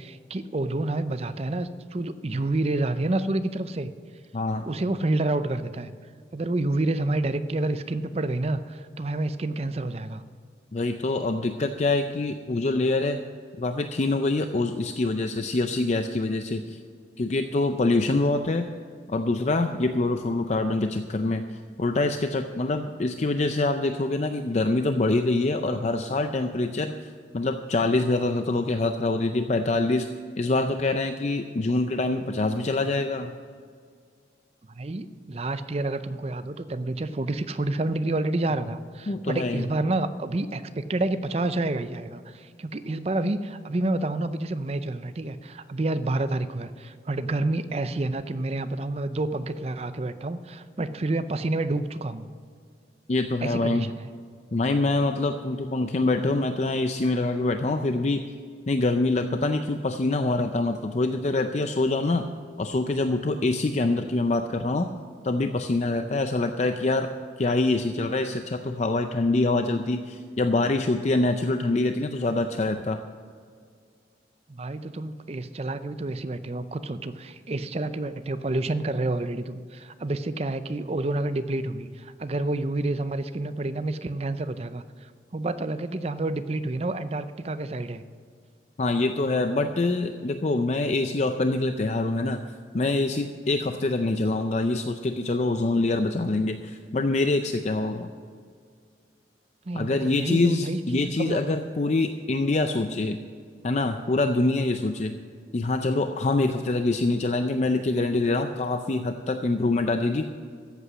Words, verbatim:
कि ओजोन हमें बचाता है ना, जो जो यूवी रेज आती है ना सूर्य की तरफ से, हाँ। उसे वो फिल्टर आउट कर देता है। अगर वो यूवी रेज हमारी डायरेक्टली अगर स्किन पे पड़ गई ना, तो हमें स्किन कैंसर हो जाएगा। वही तो, अब दिक्कत क्या है कि वो जो लेयर है काफ़ी थीन हो गई है उस इसकी वजह से, सी एफ सी गैस की वजह से। क्योंकि एक तो पॉल्यूशन बहुत है, और दूसरा ये क्लोरोफ्लोरोकार्बन के चक्कर में उल्टा इसके चक मतलब इसकी वजह से आप देखोगे ना कि गर्मी तो बढ़ ही रही है, और हर साल टेम्परेचर मतलब चालीस ज़्यादा था तो लोग की हालत खराब होती थी, पैंतालीस, इस बार तो कह रहे हैं कि जून के टाइम में पचास भी चला जाएगा। भाई लास्ट ईयर अगर तुमको याद हो तो temperature forty six forty seven degree already जा रहा वो था, तो बट है ही। इस बार ना अभी एक्सपेक्टेड है कि पचास जाएगा ही जाएगा। क्योंकि इस बार अभी अभी मैं बताऊँ ना, अभी जैसे मई चल रहा है, ठीक है, अभी आज बारह तारीख को है, बट गर्मी ऐसी है ना कि मेरे यहाँ बताऊँ, मैं दो पंखे लगा के बैठा हूँ, बट फिर भी मैं पसीने में डूब चुका हूँ। ये तो है ऐसी भाई। कंडीशन है। भाई मैं मतलब तुम तो पंखे में बैठे हो, मैं तो यहाँ ए सी में लगा के बैठा हूँ, फिर भी नहीं गर्मी लग, पता नहीं क्यों पसीना हुआ रहता है, मतलब थोड़ी देर रहती है, सो जाओ ना, और सो के जब उठो ए सी के अंदर की मैं बात कर रहा हूँ, तब भी पसीना रहता है, ऐसा लगता है कि यार क्या ही ए सी चल रहा है, इससे अच्छा तो हवा ठंडी हवा चलती, या बारिश होती है नेचुरल ठंडी रहती ना तो ज़्यादा अच्छा रहता। भाई तो तुम एसी चला के भी तो एसी बैठे हो, अब खुद सोचो, एसी चला के बैठे हो, पॉल्यूशन कर रहे हो ऑलरेडी तुम। अब इससे क्या है कि ओजोन अगर डिप्लीट होगी, अगर वो यूवी रेज हमारी स्किन में पड़ी ना, हमें स्किन कैंसर हो जाएगा। वो बात अलग है कि जहाँ पे वो डिप्लीट हुई ना, वो अंटार्कटिका के साइड है। हाँ ये तो है, बट देखो मैं एसी ऑफ करने के लिए तैयार हूँ, है ना। मैं एसी एक हफ्ते तक नहीं चलाऊंगा ये सोच के कि चलो ओजोन लेयर बचा लेंगे, बट मेरे एक से क्या होगा। नहीं अगर ये वही तो चीज़ वही ये चीज़ चीज़ अब। अगर पूरी इंडिया सोचे, है ना, पूरा दुनिया ये सोचे कि हाँ चलो हम एक हफ्ते तक एसी नहीं चलाएंगे, मैं लिख के गारंटी दे रहा हूँ काफ़ी हद तक इम्प्रूवमेंट आ जाएगी।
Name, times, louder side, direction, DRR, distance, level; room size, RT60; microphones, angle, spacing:
voice 1, 0.0-3.9 4.7-5.9 6.3-10.2 34.7-52.3 53.4-54.1 74.5-88.0 99.7-101.6, right 2 dB, 35° right, 12 dB, 0.5 m, -29 dB
voice 2, 4.3-4.7 10.7-13.2 13.6-16.8 17.2-18.7 19.1-21.4 21.8-26.9 27.3-30.1 30.4-33.3 39.1-39.6 53.1-53.9 54.5-58.2 58.7-62.3 62.6-64.9 65.2-67.1 67.4-73.0 88.8-92.4 92.7-98.1 99.7-103.2 103.6-105.2 105.5-110.3, left 2 dB, 40° left, 7 dB, 0.5 m, -25 dB
14.0 x 8.3 x 6.1 m, 2.1 s
head